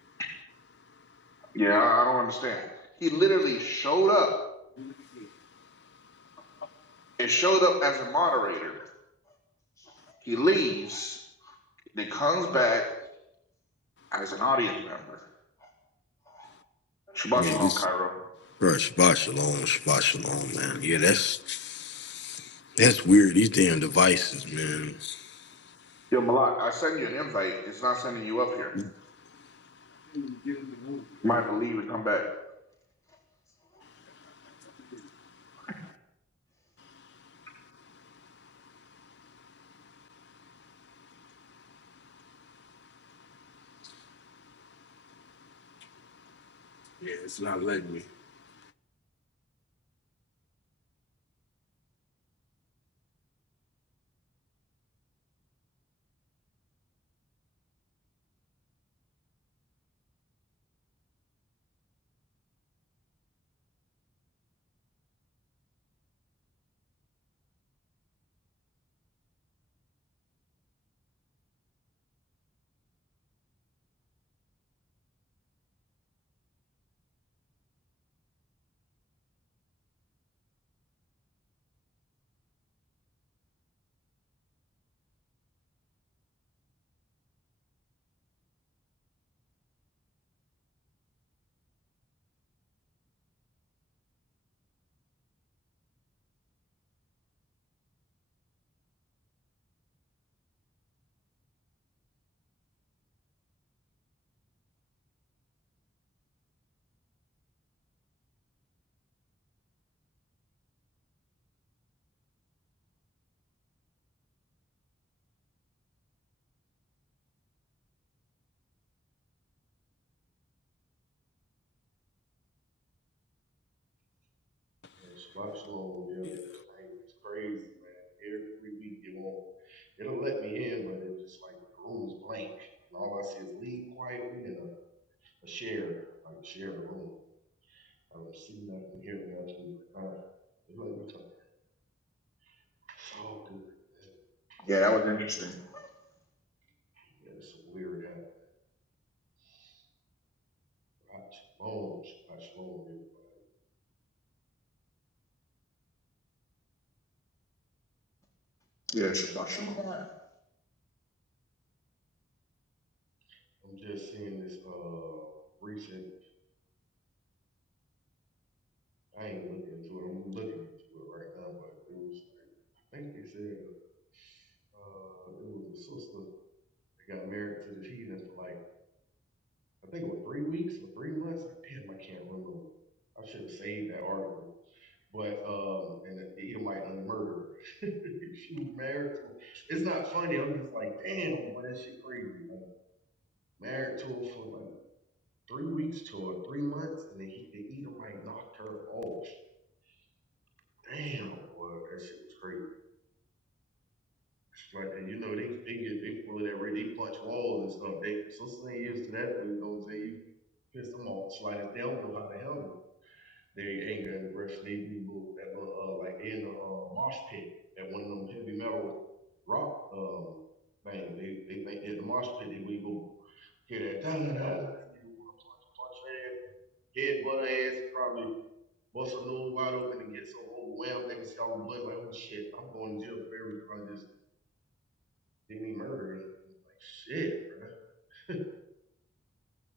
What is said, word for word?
Yeah, I don't understand. He literally showed up and showed up as a moderator. He leaves, then comes back as an audience member. Shabbat yeah, shalom, Cairo. Bro, Shabbat shalom, Shabbat shalom, man. Yeah, that's that's weird. These damn devices, man. Yo, Malak, I sent you an invite. It's not sending you up here. Might believe and come back. Yeah, it's not letting me. Slow, yeah. It's crazy, man. Every week it won't, it'll let me in, but it's just like the room is blank. And all I see is leave quietly and a, a share, like a share the room. I don't see nothing, hear nothing. Uh, it's like me talk. So good. Man. Yeah, that was interesting. Yeah, it's a weird habit. Right, shalom, Shabbat shalom, everybody. Yeah, Shabbat shalom. I'm just seeing this uh, recent. I ain't looking into it. I'm looking into it right now, but it was. I think they said uh, it was a sister that got married to the heathen for like. I think it was three weeks or three months. Damn, I can't remember. I should have saved that article. But um, and the Edomite murder. She was married to. It's not funny. I'm just like, damn, but that shit crazy. Like, married to her for like three weeks to her, three months, and then he, the Edomite knocked her off. Damn, boy, that shit was crazy. It's like, and you know, they they get they pull that way, they punch walls and stuff. They so they used to that. You know what I'm saying? You piss them off, slide it down, know how to handle it. They anger and aggression, they do that little, uh, like in the uh, mosh pit at one of them heavy metal rock um, things. They they think in the mosh pit, they we go hear that da da da, punch punch ass, head butt ass, probably bust a nose wide open and get so overwhelmed they can see all the blood. Like, oh shit, I'm going to jail for everything. I just did me murder. Like shit, bro.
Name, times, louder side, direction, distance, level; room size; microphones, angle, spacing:
voice 1, 1.5-2.7 3.0-4.3 7.2-8.7 10.2-11.2 11.4-11.5 11.9-12.8 14.1-15.2 16.4-16.5 17.1-18.1 26.1-28.7 31.2-32.2 35.7-35.8 144.6-145.9 158.9-160.1, left 1 dB, 15° left, 4.2 m, -26 dB
voice 2, 17.4-17.7 18.6-21.6 22.8-24.9 30.1-31.0 47.0-48.0, left 4 dB, 65° left, 0.9 m, -24 dB
voice 3, 125.0-126.9 127.2-129.4 129.7-134.7 135.4-136.0 136.2-137.1 137.7-140.1 140.7-141.2 142.9-143.7 143.9-144.1 144.5-144.6 147.0-148.2 149.5-149.7 151.1-153.3 163.3-163.4 163.6-165.3 165.6-166.0 169.1-172.1 172.9-173.7 174.1-174.4 174.7-176.2 177.1-178.5 179.9-182.6 183.1-184.4 184.7-192.6 193.6-194.7 195.5-199.4 200.8-202.6 204.5-210.1 210.7-212.7 213.1-217.5 217.8-218.9 219.5-220.4 220.8-223.0 223.4-226.3 226.9-228.3 228.9-234.0 235.5-236.2 236.8-237.7 238.1-238.4, right 1 dB, 45° right, 6.5 m, -39 dB
21.5 x 18.5 x 9.6 m
head